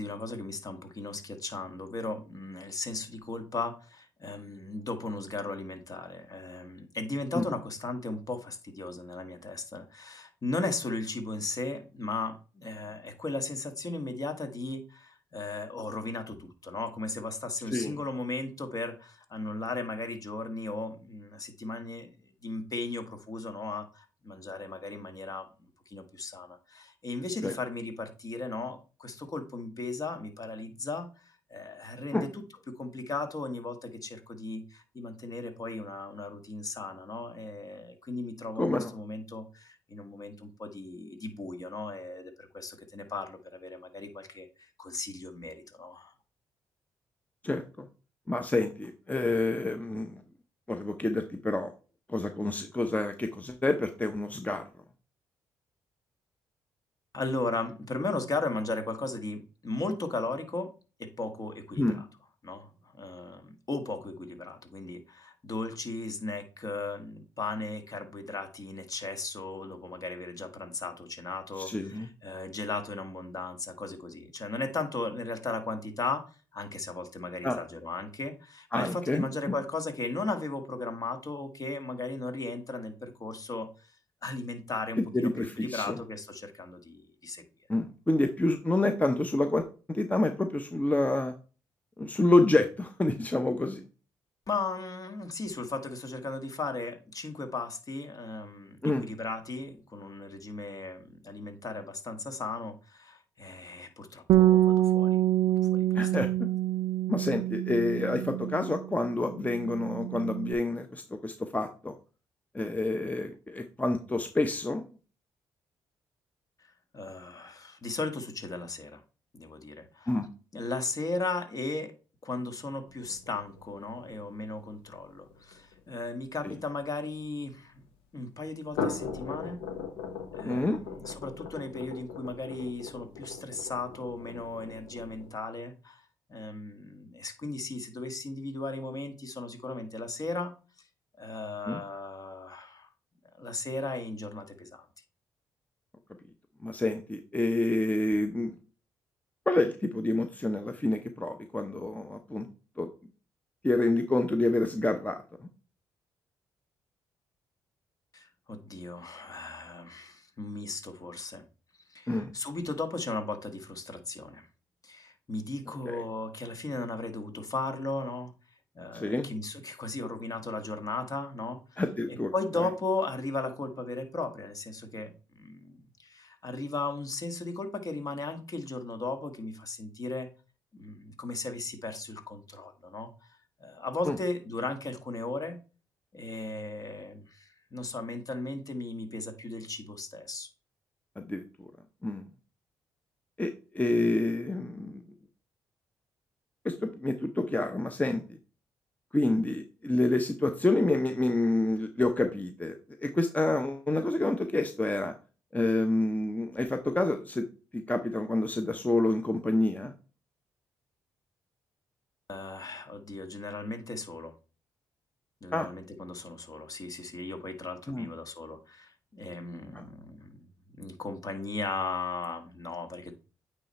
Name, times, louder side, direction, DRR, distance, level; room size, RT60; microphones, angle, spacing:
voice 1, 0.0-22.1 22.4-25.5 25.9-46.1 57.1-60.7 61.0-62.1 62.4-83.9 84.2-87.4 94.5-106.2 116.9-119.0 119.3-120.1 120.5-121.9 122.2-127.7 128.1-129.6 130.3-136.0 136.3-140.5 141.2-142.9 143.4-144.9 158.1-161.4 161.9-164.5 164.8-168.3 168.7-180.3 180.7-183.1 183.6-185.6 186.1-190.5 212.3-214.3 215.4-220.4 220.8-223.1, left 3 dB, 40° left, 7 dB, 1.5 m, -36 dB
voice 2, 38.6-38.9 47.4-47.9 48.3-50.2 50.7-51.7 52.1-54.6 61.8-62.0 71.7-72.1 77.4-77.6 78.7-79.2 85.1-85.9 87.7-91.3 92.0-93.8 98.8-99.1 105.9-106.5 107.1-111.9 112.5-114.8 120.1-120.3 126.4-126.5 130.4-130.8 141.7-141.8 146.6-148.5 149.5-152.5 152.8-152.9 153.6-155.5 162.1-162.3 165.9-166.0 168.9-169.3 171.8-172.3 184.1-184.2 191.2-191.7 192.0-192.2 193.4-193.5 193.7-195.0 196.6-198.2 199.1-205.1 205.5-207.4 207.7-209.9 215.5-215.7 217.9-218.1, left 2 dB, 20° left, 7 dB, 0.8 m, -28 dB
Bass guitar, 104.3-109.0 109.3-110.5, right 13 dB, 75° right, 0.4 m, -26 dB
sound 1, 122.9-127.4 128.6-135.3, left 5 dB, 85° left, 0.9 m, -40 dB
8.8 x 3.2 x 4.2 m, 0.35 s
hypercardioid pair, 50°, 9 cm